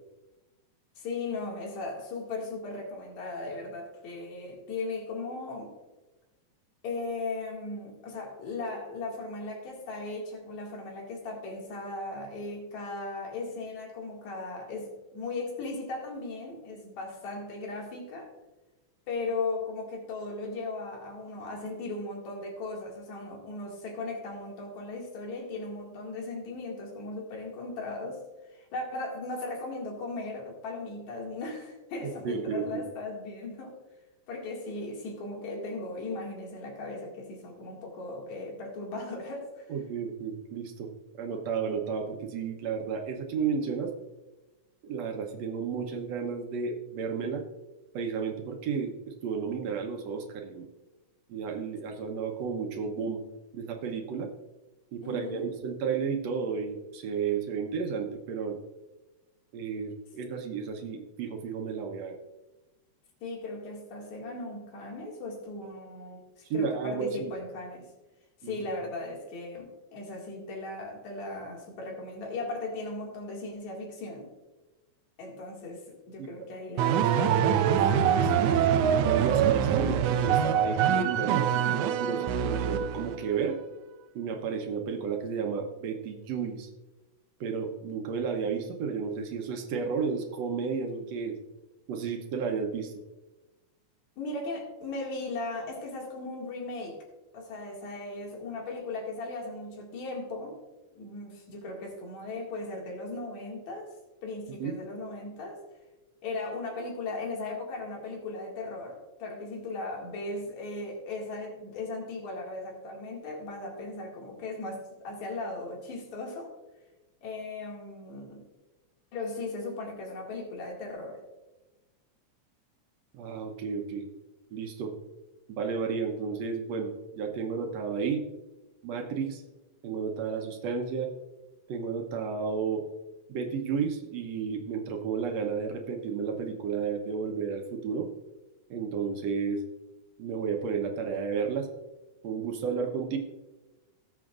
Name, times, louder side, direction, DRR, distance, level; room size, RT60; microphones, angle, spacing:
voice 1, 1.0-5.8 6.8-18.3 19.1-28.2 28.5-33.8 34.3-39.7 55.0-55.5 63.2-67.9 68.4-74.3 75.2-78.0 94.2-97.0 97.3-100.6 100.9-103.9 104.2-105.6 106.2-116.6 117.2-118.5 119.1-121.2, left 2 dB, 70° left, -1 dB, 3.4 m, -37 dB
voice 2, 32.3-32.8 39.7-40.9 41.2-43.9 44.8-47.4 47.9-50.7 51.3-53.2 53.5-54.3 54.9-58.6 59.5-62.2 66.5-67.3 68.4-68.5 76.2-76.3 78.2-83.6 84.2-86.7 87.4-91.4 91.9-92.9 104.6-104.7 123.1-124.1 124.5-124.9 125.5-128.2 128.8-129.4 129.8-131.1 131.7-132.8 133.3-138.1 138.7-139.6 140.2-141.7 142.2-143.2, right 6 dB, 70° right, 4 dB, 2.0 m, -32 dB
sound 1, 76.8-83.3, right 8 dB, 85° right, 2.0 m, -24 dB
18.0 x 7.6 x 2.5 m, 1.1 s
omnidirectional pair, 3.4 m